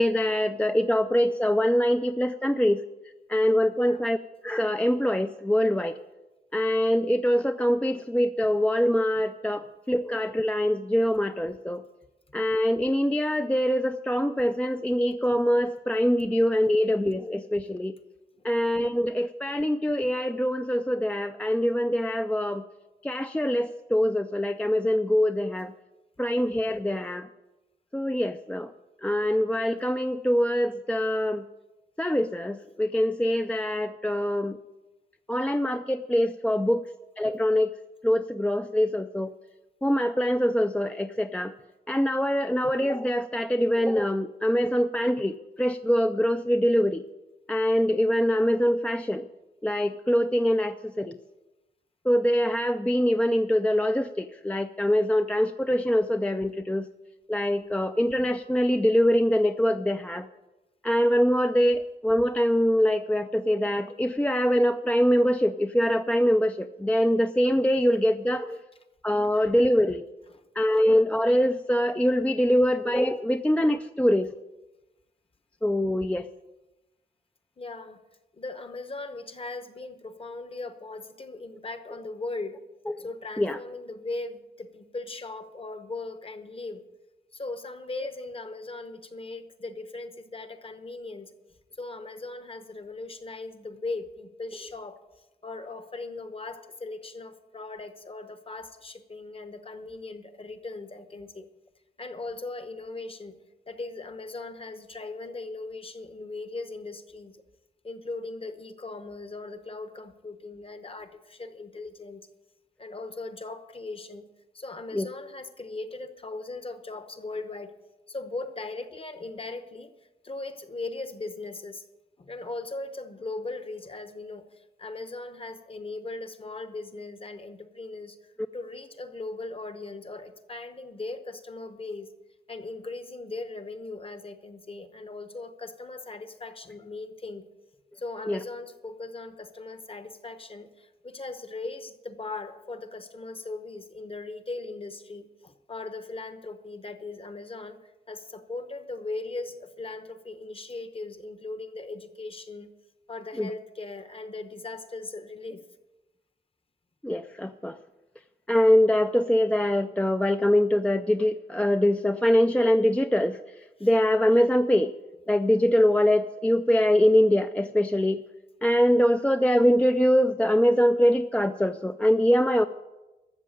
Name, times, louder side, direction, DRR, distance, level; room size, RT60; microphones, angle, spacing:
voice 1, 0.0-2.8 3.3-4.2 4.4-6.0 6.5-11.8 12.3-17.9 18.4-22.6 23.0-25.7 26.2-27.3 27.9-28.7 29.0-31.4 32.0-34.6 35.3-36.8 37.2-37.7 38.0-39.3 39.8-41.5 41.9-47.0 47.5-49.3 49.6-51.2 52.1-56.9 57.3-60.3 60.8-68.6 69.0-70.0 70.6-74.3 75.6-76.3 82.9-83.0 83.4-83.6 114.9-115.1 138.3-138.4 153.4-153.5 157.0-157.8 158.5-163.4 163.8-164.9 165.3-168.2 168.6-172.7, equal, 5° left, 8 dB, 0.3 m, -23 dB
voice 2, 3.8-4.1 9.6-9.7 18.3-18.5 70.3-70.4 77.6-78.0 78.3-82.6 83.0-86.8 87.3-91.3 91.8-95.0 95.4-101.5 102.0-103.4 103.7-107.4 107.8-112.2 112.8-114.3 114.5-117.7 118.1-119.9 120.2-121.8 122.2-132.1 132.5-137.5 137.9-152.7 153.1-155.6 163.8-163.9, left 3 dB, 30° left, 10 dB, 0.9 m, -38 dB
13.0 x 7.3 x 9.0 m, 1.0 s
wide cardioid pair, 170°, 18 cm